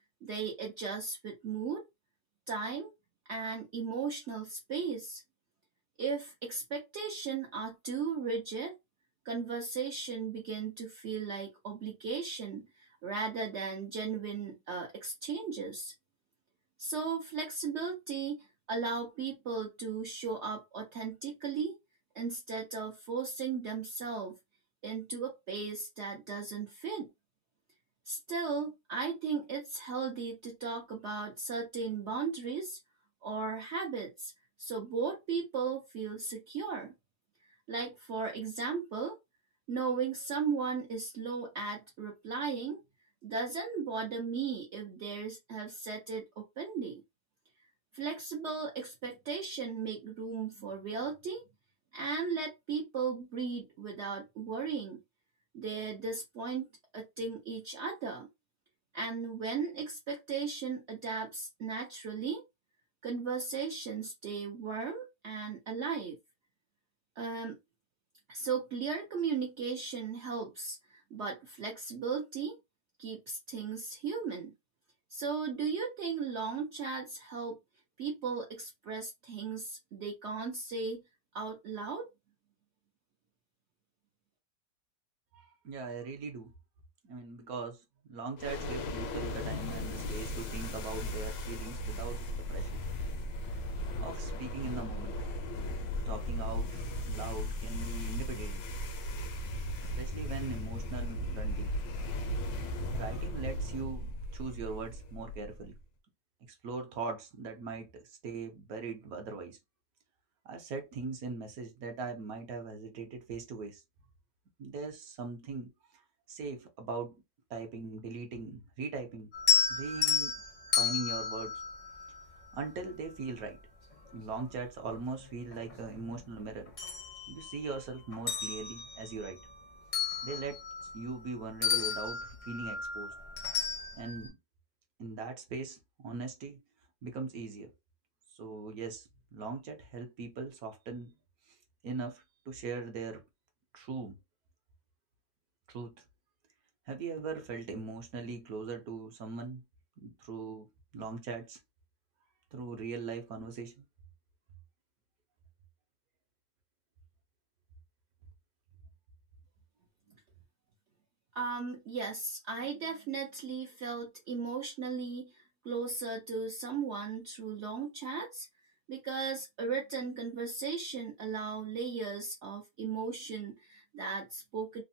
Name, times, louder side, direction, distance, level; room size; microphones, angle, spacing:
voice 1, 0.2-1.8 2.5-2.9 3.3-5.2 6.0-8.7 9.2-15.9 16.8-21.7 22.1-24.3 24.8-27.1 28.1-32.8 33.2-34.3 34.6-36.9 37.7-39.2 39.7-42.8 43.2-47.0 47.9-51.4 51.9-55.0 55.5-56.7 56.9-58.3 58.9-62.4 63.0-66.2 67.2-67.6 68.3-72.6 73.0-74.5 75.1-77.6 78.0-81.0 81.3-82.1 161.3-168.5 168.9-174.8, right 5 dB, 85° right, 0.6 m, -36 dB
voice 2, 85.3-86.5 87.0-87.8 88.1-92.8 94.0-95.2 96.1-98.6 100.0-101.7 102.9-105.8 106.4-109.6 110.4-113.8 114.6-115.7 116.3-117.2 117.5-119.3 119.7-120.4 120.7-121.6 122.5-123.6 124.1-126.7 127.3-129.4 130.2-130.6 130.9-133.1 133.9-134.4 135.0-136.6 137.0-137.7 138.4-141.2 141.8-143.2 143.7-144.2 145.7-146.0 146.9-149.6 150.0-150.7 150.9-151.6 152.5-153.8, right 4 dB, 65° right, 1.0 m, -40 dB
sound 1, 88.4-105.7, left 1 dB, 85° left, 1.3 m, -36 dB
sound 2, 119.3-122.7 124.3-124.4 124.9-126.2 126.5-127.8 128.1-131.3 131.6-134.3, left 6 dB, 55° left, 0.5 m, -33 dB
3.3 x 2.0 x 2.6 m
omnidirectional pair, 1.9 m